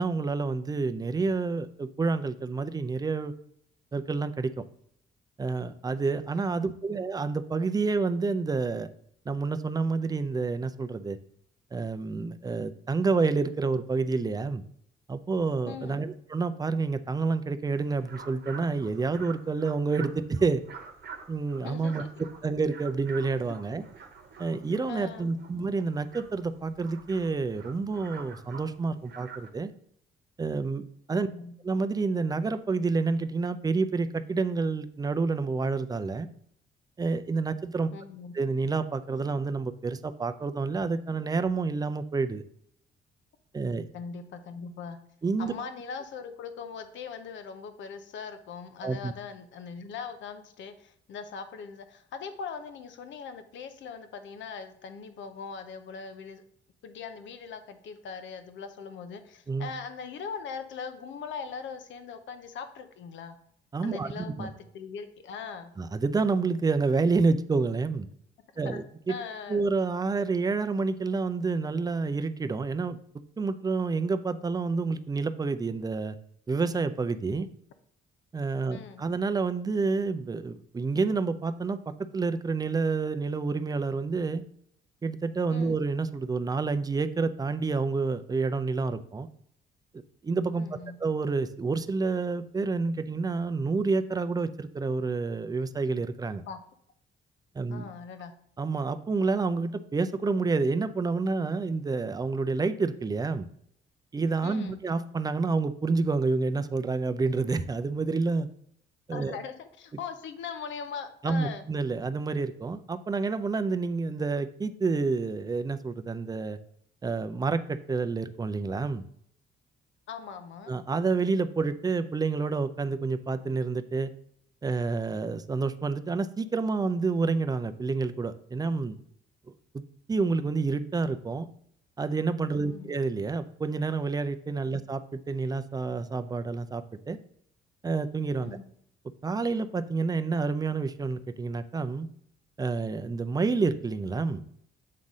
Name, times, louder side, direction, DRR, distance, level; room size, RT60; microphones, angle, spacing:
voice 1, 0.0-3.3 3.9-4.6 5.4-8.9 9.3-11.2 11.7-14.6 15.1-20.6 21.3-22.0 22.4-23.8 24.4-29.7 30.4-31.3 31.6-36.3 37.0-37.9 38.3-42.4 43.5-43.9 45.2-45.5 48.8-49.1 59.5-59.7 63.7-64.5 65.8-68.1 68.6-69.1 69.5-73.0 73.4-76.2 76.5-77.5 78.3-84.4 85.0-89.3 89.9-96.4 97.5-97.8 98.6-103.5 104.1-108.5 109.1-109.4 111.2-116.6 117.0-119.0 120.7-124.1 124.6-129.0 130.1-131.5 132.0-137.2 137.8-138.6 139.2-142.1 142.6-144.4, right 4 dB, 20° right, 10 dB, 0.4 m, -29 dB
voice 2, 6.3-6.8 15.7-16.0 21.6-22.2 24.9-25.3 31.1-31.5 37.9-38.3 43.9-45.0 45.4-56.4 56.8-63.4 63.8-65.7 68.6-68.8 69.1-69.6 78.7-79.0 85.5-85.8 90.5-91.0 96.5-96.6 97.7-98.3 104.4-104.8 109.1-111.6 120.1-120.7 132.6-132.9 138.4-138.7, left 6 dB, 70° left, 9 dB, 0.7 m, -40 dB
sound 1, 17.6-29.5, right 6 dB, 55° right, 1.0 m, -47 dB
7.5 x 3.9 x 3.7 m, 0.67 s
cardioid pair, 90°, 20 cm